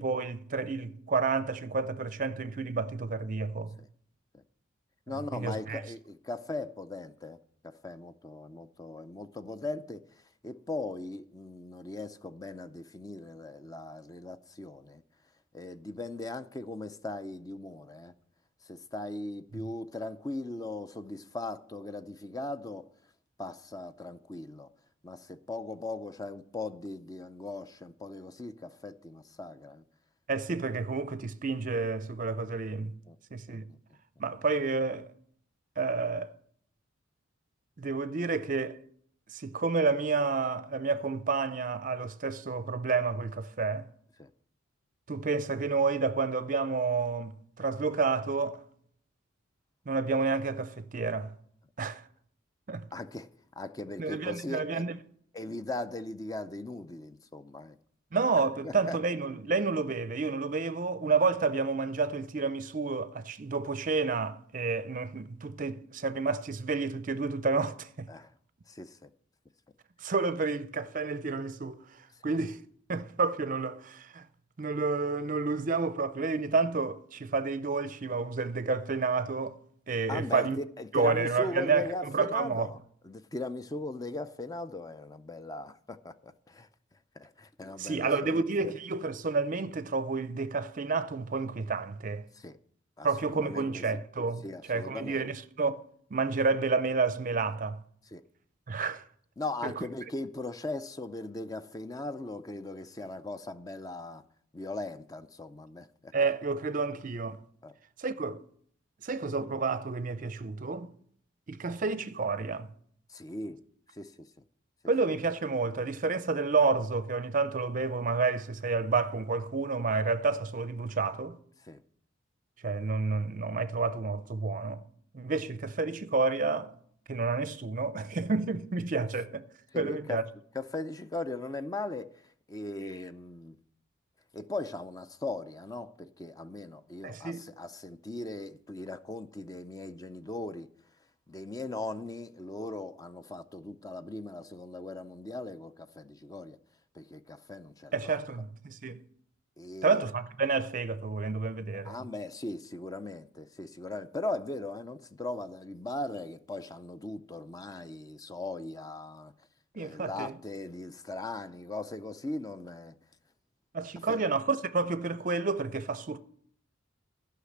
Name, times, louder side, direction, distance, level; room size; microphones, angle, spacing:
voice 1, 0.0-3.8 5.1-5.8 30.3-32.9 33.3-33.7 34.2-35.1 35.8-36.3 37.8-38.8 39.3-43.9 45.1-48.6 49.9-51.3 51.8-52.0 52.7-52.9 54.0-55.0 58.1-68.1 70.0-71.8 72.2-72.6 72.9-74.3 74.6-79.6 79.9-80.6 80.9-82.7 87.8-92.3 93.0-95.8 96.1-97.8 98.7-99.0 99.6-99.8 106.1-107.4 108.0-108.4 109.0-110.9 111.5-112.7 114.9-121.4 122.6-124.8 125.1-126.8 127.1-129.4 129.7-130.2 137.0-137.4 147.9-149.0 149.8-152.0 159.7-160.3 163.7-166.2, right 4 dB, 40° right, 0.5 m, -30 dB
voice 2, 5.1-7.4 7.6-15.0 15.5-18.1 18.6-22.9 23.4-24.7 25.0-29.8 33.1-33.2 33.5-33.6 44.2-44.3 52.9-53.3 53.6-54.8 55.3-57.8 58.6-59.0 68.1-68.3 68.7-69.1 80.1-82.8 83.0-86.7 87.2-88.7 92.3-92.6 93.0-93.8 94.4-95.2 98.1-98.2 99.4-104.2 104.5-106.1 107.6-107.7 113.1-113.6 113.9-114.3 121.6-121.8 129.7-130.2 130.5-133.6 134.3-140.7 141.3-146.6 146.9-148.2 149.6-150.0 151.8-159.3 159.8-163.0 164.1-164.2, left 2 dB, 20° left, 0.4 m, -39 dB
11.5 x 5.7 x 7.2 m
head